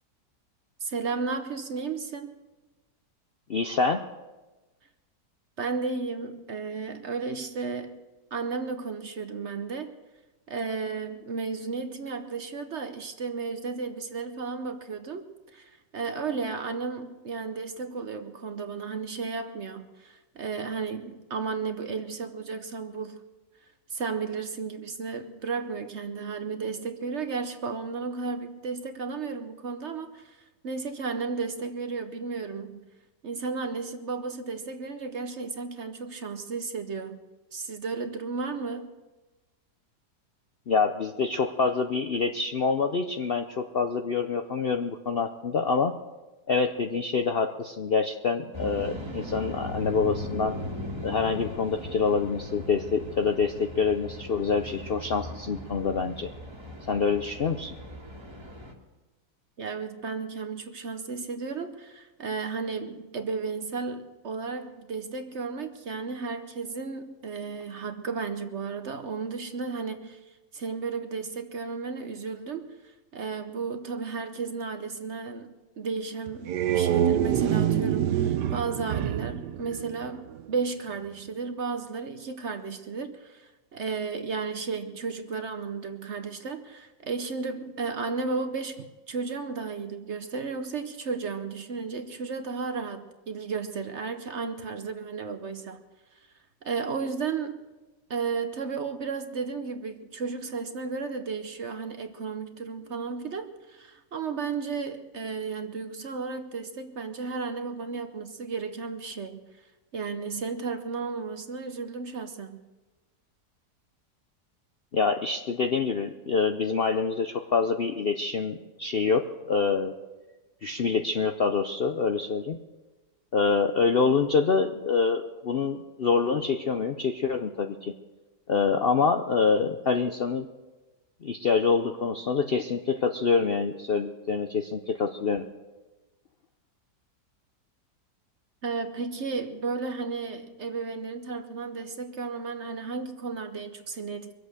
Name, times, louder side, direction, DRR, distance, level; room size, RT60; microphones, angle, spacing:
voice 1, 0.8-2.4 5.6-8.0 8.3-10.0 10.5-23.2 23.9-32.8 33.2-37.2 37.5-38.9 59.6-70.2 70.5-95.8 96.6-97.6 98.1-109.4 109.9-112.6 138.6-144.3, right 4 dB, 50° right, 8 dB, 0.9 m, -34 dB
voice 2, 3.5-4.0 40.7-45.9 46.5-50.6 51.0-56.3 56.9-57.7 114.9-119.9 120.6-122.6 123.3-127.9 128.5-130.5 131.2-135.4, left 5 dB, 55° left, 6 dB, 0.6 m, -26 dB
sound 1, 48.5-58.7, left 1 dB, 15° right, 1.9 m, -38 dB
sound 2, 76.3-80.5, right 10 dB, 85° right, 1.3 m, -26 dB
24.0 x 8.1 x 6.5 m, 1.2 s
omnidirectional pair, 1.8 m